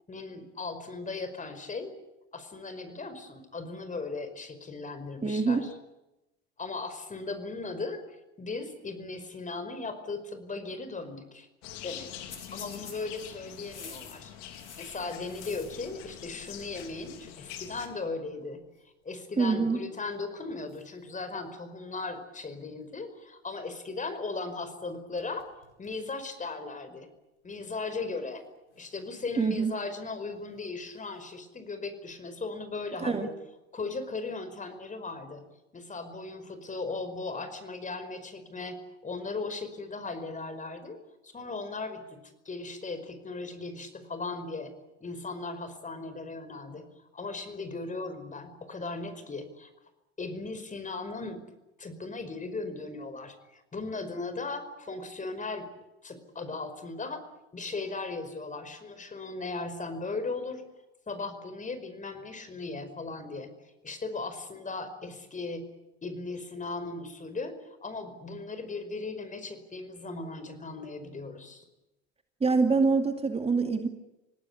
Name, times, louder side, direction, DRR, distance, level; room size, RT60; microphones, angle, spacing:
voice 1, 0.1-1.9 2.3-5.7 6.6-11.5 11.8-12.1 12.5-14.3 14.8-18.6 19.0-25.5 25.8-27.1 27.4-28.4 28.8-33.3 33.7-35.4 35.7-41.0 41.2-42.2 42.4-44.7 45.0-46.8 47.1-49.7 50.2-51.4 51.8-55.7 56.0-57.2 57.5-60.6 61.1-65.7 66.0-71.6, left 3 dB, 25° left, 10 dB, 5.1 m, -37 dB
voice 2, 5.2-5.7 19.4-19.9 29.4-29.7 33.0-33.3 72.4-73.9, right 4 dB, 20° right, 6 dB, 2.4 m, -25 dB
sound 1, 11.6-17.9, left 10 dB, 65° left, 3.5 m, -45 dB
sound 2, 12.3-15.9 16.2-17.0 17.2-17.3 17.5-17.9 18.7-19.0 19.8-20.1 20.7-21.7 24.7-24.8 25.2-26.0 26.4-26.5 27.4-27.5 28.7-29.6 30.8-31.4, left 5 dB, 90° left, 4.8 m, -51 dB
27.0 x 18.5 x 9.7 m, 0.96 s
hypercardioid pair, 75°, 33 cm